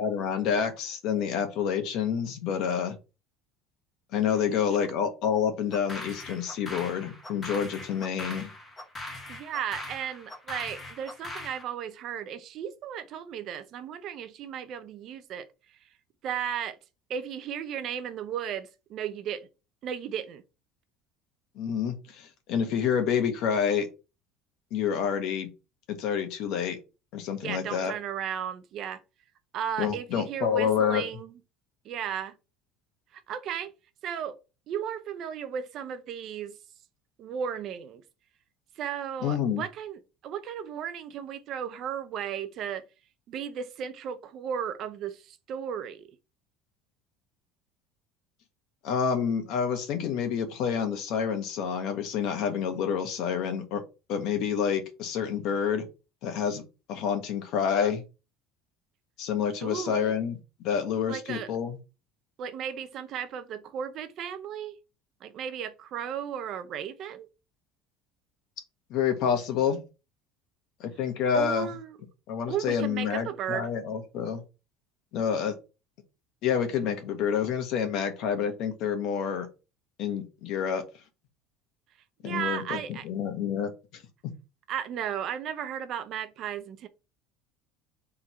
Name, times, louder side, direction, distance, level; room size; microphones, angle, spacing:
voice 1, 0.0-2.9 4.1-8.5 21.6-23.9 24.7-25.5 25.9-26.8 27.1-27.9 29.8-31.0 39.2-39.6 48.8-53.8 54.1-55.8 56.2-56.6 56.9-58.0 59.2-60.4 60.6-61.8 68.9-69.8 70.8-71.7 72.3-74.4 75.1-75.5 76.4-79.5 80.0-80.8 82.2-84.0, left 7 dB, 50° left, 1.4 m, -28 dB
sound 1, 5.7-11.6, left 2 dB, 15° left, 1.1 m, -41 dB
voice 2, 9.3-15.5 16.2-16.8 17.1-19.5 19.8-20.4 27.4-29.0 29.5-31.3 31.8-32.4 33.1-33.7 34.0-34.4 34.7-36.6 37.2-38.0 38.8-42.8 43.3-46.1 59.6-60.2 61.1-61.5 62.4-64.8 65.2-67.3 71.3-72.0 72.5-73.7 82.2-83.0 84.7-86.9, right 8 dB, 40° right, 0.6 m, -35 dB
4.7 x 3.7 x 5.6 m
cardioid pair, 175°, 0 cm